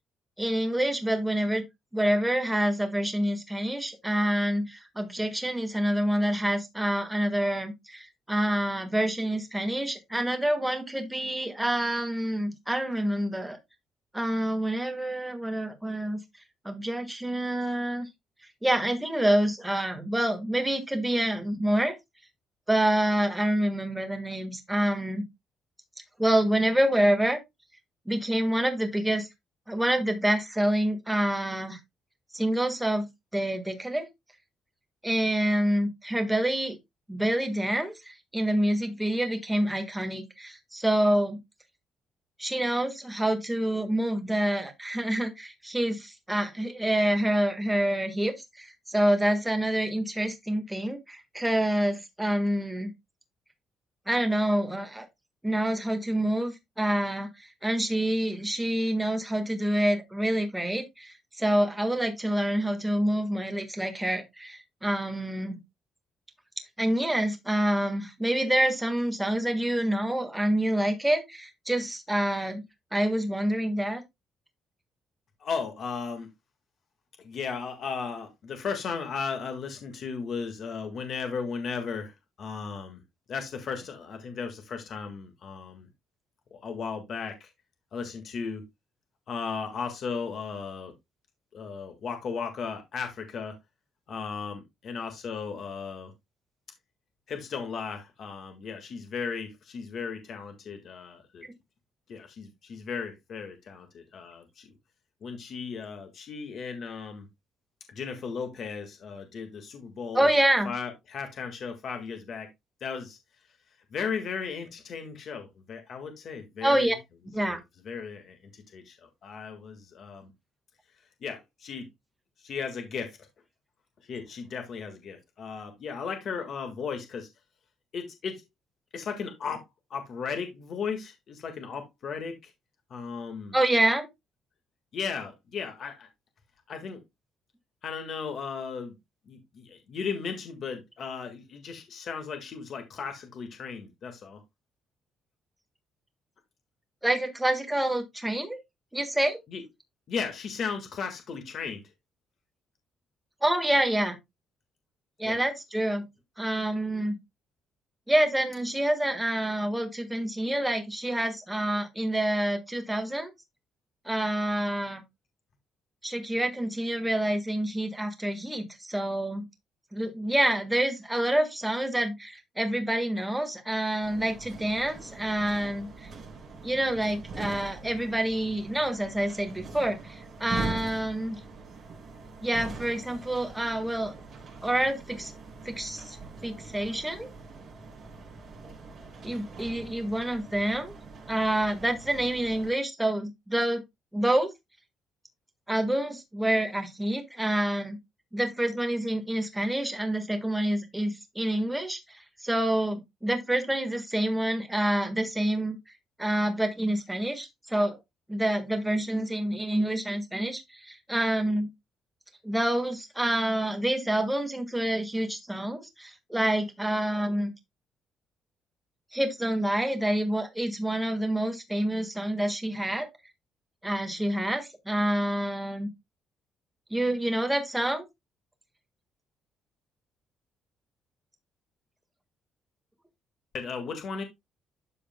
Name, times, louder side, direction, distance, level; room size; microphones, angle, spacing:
voice 1, 0.4-1.6 1.9-13.6 14.1-16.2 16.6-18.1 18.6-22.0 22.7-25.2 26.2-27.4 28.0-29.3 29.7-31.8 32.3-34.1 35.0-36.8 37.1-41.4 42.4-52.9 54.1-55.1 55.4-65.6 66.8-72.6 72.9-74.0 110.1-110.7 116.6-116.9 117.3-117.6 133.5-134.1 147.0-148.6 148.9-149.4 153.4-154.2 155.2-156.1 156.4-157.2 158.1-163.3 164.0-165.0 166.0-169.5 169.9-176.1 176.6-181.4 182.4-184.1 184.6-185.3 185.6-186.2 186.4-187.3 189.2-190.9 191.3-193.8 194.1-194.5 195.7-198.0 198.3-205.8 206.2-208.0 208.3-211.7 212.4-217.5 219.1-223.1 223.8-225.9 226.9-228.0, right 1 dB, 5° right, 1.5 m, -27 dB
voice 2, 75.4-76.3 77.2-83.0 83.3-85.9 86.5-87.5 87.9-88.6 89.3-90.9 91.5-93.6 94.1-96.1 97.3-101.5 102.1-104.7 105.2-107.3 107.9-110.3 110.6-112.5 112.8-113.2 113.9-117.0 117.8-120.3 121.2-121.9 122.4-123.2 124.0-127.3 127.9-128.4 128.9-129.6 129.9-132.5 132.9-133.6 134.9-136.1 136.7-137.0 137.8-139.0 139.3-144.4 149.5-149.6 150.1-151.8 155.2-155.4 233.5-234.2, left 5 dB, 45° left, 1.7 m, -36 dB
sound 1, 174.0-192.7, right 4 dB, 40° right, 4.1 m, -42 dB
12.5 x 5.0 x 2.2 m
cardioid pair, 160°, 0 cm